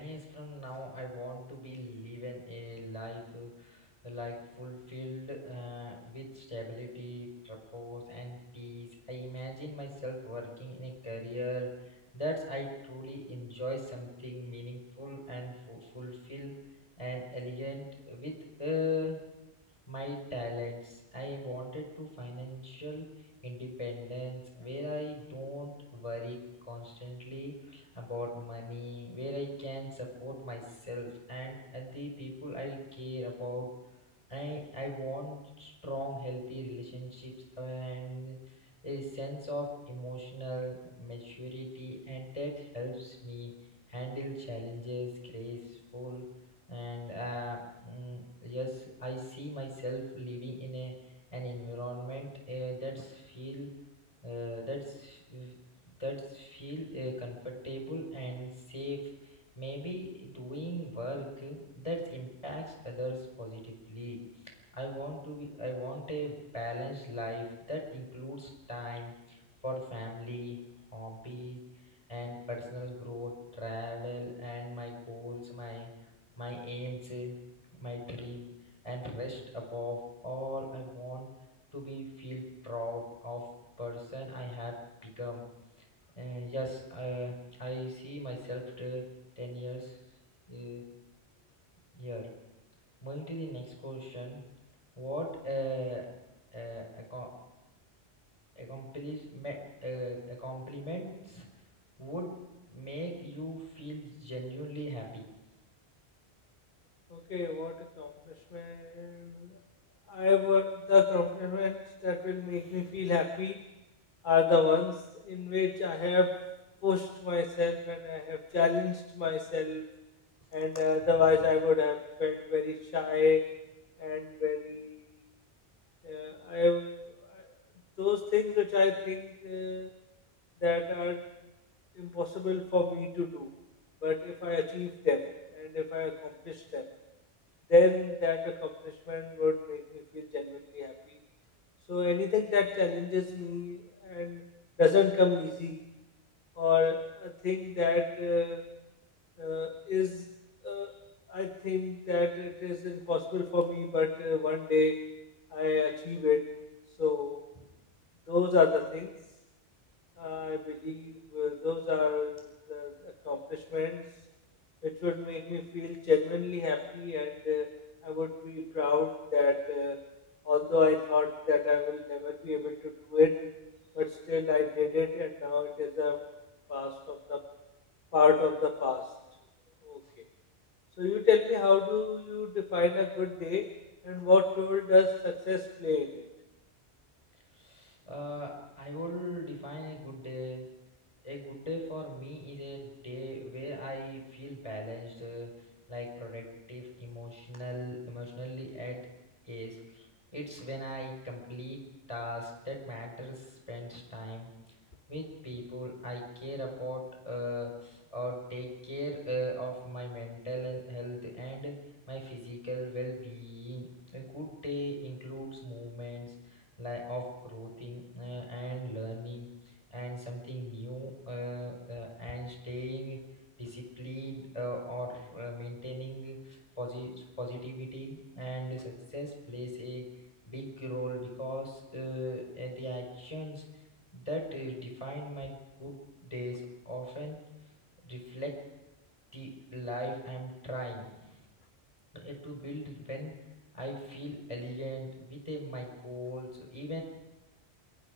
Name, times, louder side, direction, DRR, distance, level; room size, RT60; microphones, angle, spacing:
voice 1, 0.0-16.5 17.0-19.2 19.9-23.1 23.4-33.8 34.3-43.5 43.9-46.3 46.7-51.0 51.3-53.7 54.2-55.6 55.8-70.6 70.9-71.6 72.1-75.9 76.4-77.4 77.8-78.5 78.8-81.3 81.7-83.5 83.8-85.5 86.2-90.0 90.5-90.8 91.9-92.3 93.0-94.4 95.0-96.1 96.5-97.4 98.6-101.5 102.0-102.4 102.7-105.3 112.5-113.1 121.0-121.4 187.5-190.7 191.2-199.0 199.4-204.5 205.1-211.8 212.1-223.2 223.6-230.1 230.5-233.6 234.1-237.4 238.0-238.6 239.3-241.4 242.1-243.3 243.7-247.0, equal, 30° left, 2 dB, 5.0 m, -39 dB
voice 2, 107.1-108.1 108.5-109.5 110.1-113.6 114.2-115.0 115.3-116.3 116.8-119.8 120.5-123.4 124.0-125.0 126.0-126.9 127.3-127.4 128.0-129.9 130.6-131.2 132.0-133.5 134.0-135.3 135.5-136.9 137.7-140.9 141.9-144.5 144.8-145.8 146.6-148.6 149.4-150.2 150.6-150.9 151.3-155.0 155.5-156.4 157.0-157.4 158.3-159.1 160.2-162.4 162.7-164.1 164.8-167.7 168.0-170.0 170.5-173.3 173.9-176.2 176.7-177.4 178.1-179.1 179.9-180.0 181.0-183.7 184.0-186.2, left 4 dB, 50° left, 7 dB, 1.2 m, -29 dB
27.0 x 24.0 x 5.0 m, 1.0 s
omnidirectional pair, 1.1 m